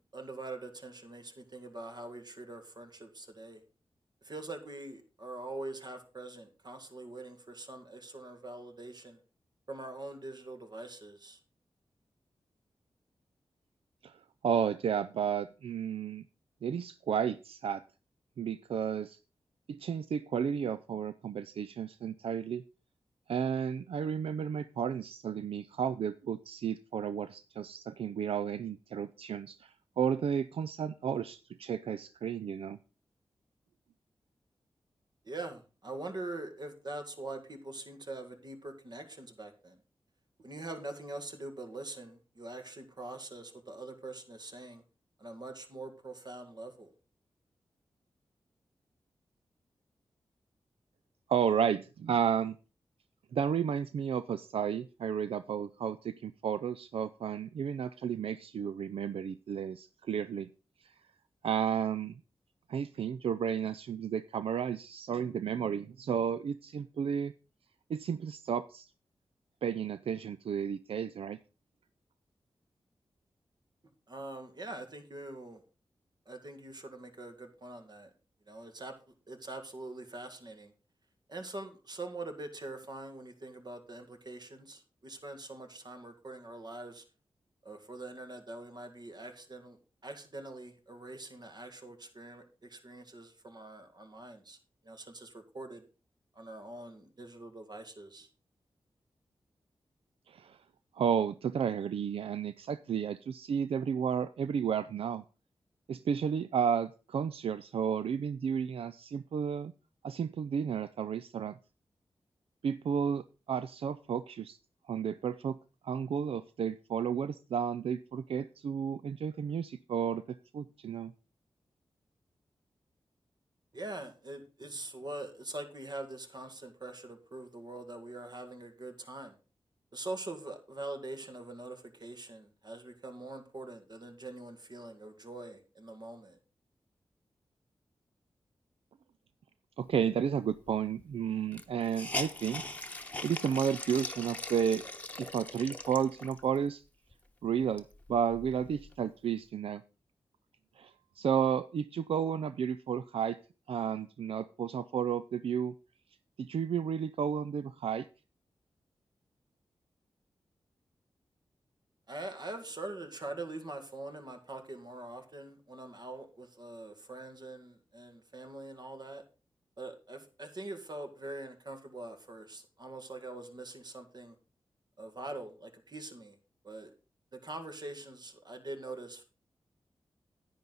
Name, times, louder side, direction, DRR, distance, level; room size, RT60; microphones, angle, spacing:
voice 1, 0.1-3.6 4.2-9.2 9.7-11.4 35.2-39.8 40.4-44.8 45.2-46.9 74.1-75.6 76.3-78.1 78.5-79.0 79.3-80.7 81.3-87.0 87.6-89.8 90.0-94.6 94.8-95.8 96.4-98.3 123.7-129.4 129.9-136.4 162.1-169.2 169.8-174.4 175.0-176.4 176.6-176.9 177.3-179.2, right 2 dB, 50° right, 6 dB, 2.0 m, -44 dB
voice 2, 14.4-16.2 16.6-17.8 18.4-19.2 19.7-22.6 23.3-32.8 51.3-52.6 53.3-60.5 60.8-60.9 61.4-62.1 62.7-67.3 67.9-68.9 69.6-71.4 100.3-100.6 101.0-105.2 105.9-109.7 110.0-111.6 112.6-114.6 114.9-115.6 115.8-120.2 120.5-121.1 139.8-142.6 143.2-144.8 145.2-146.8 147.4-147.8 148.1-149.8 150.8-153.4 153.7-155.7 156.4-158.1, right 8 dB, 80° right, 13 dB, 0.4 m, -32 dB
Hiss, 140.7-140.8 141.0-141.1 141.5-146.6 147.1-147.2 147.6-149.0, left 2 dB, 15° left, 1.1 m, -41 dB
10.0 x 9.5 x 4.0 m, 0.33 s
wide cardioid pair, 75°, 9 cm